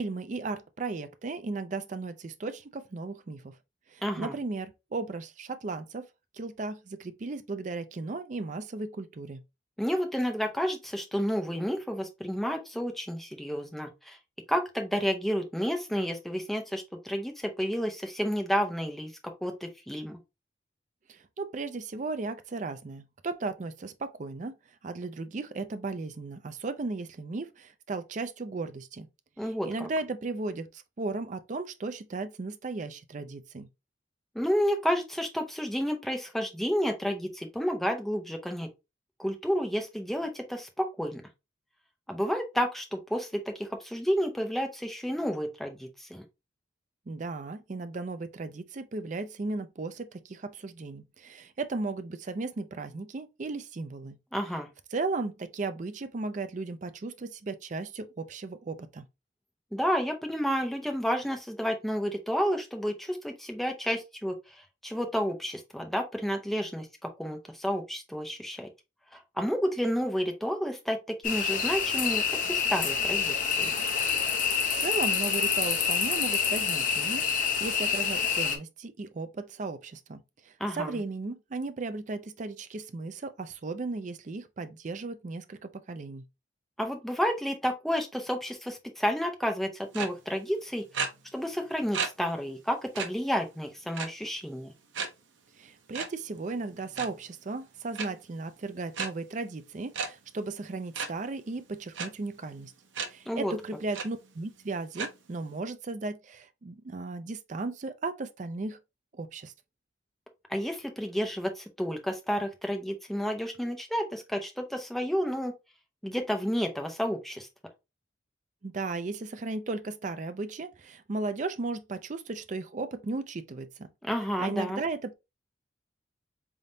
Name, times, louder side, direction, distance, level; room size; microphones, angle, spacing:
voice 1, 0.0-3.6 3.9-6.1 6.3-9.4 21.1-24.5 24.8-29.1 29.6-33.7 47.1-54.2 54.9-59.1 74.7-86.2 95.6-102.7 103.1-108.8 109.1-109.5 118.6-123.9 124.4-125.1, right 3 dB, 40° right, 0.4 m, -36 dB
voice 2, 4.0-4.3 9.8-14.2 14.5-20.2 29.4-29.9 34.3-38.7 39.2-41.2 42.1-46.2 54.3-54.7 59.7-68.7 69.1-73.7 80.6-81.0 86.8-91.0 91.3-94.7 103.3-103.5 110.5-115.5 116.0-117.5 124.0-124.8, equal, ahead, 0.7 m, -31 dB
sound 1, 71.2-78.6, left 6 dB, 45° left, 0.8 m, -27 dB
sound 2, 89.9-90.1 90.9-91.1 91.9-92.1 92.5-92.6 92.9-93.1 93.9-94.3 94.9-95.1 95.9-96.1 96.8-97.1 97.9-98.1 98.9-99.1 99.9-100.1 100.9-101.1 101.9-102.1 102.9-103.1 103.5-103.6 103.9-104.0 104.9-105.1, right 5 dB, 80° right, 0.7 m, -31 dB
3.8 x 3.6 x 2.7 m
head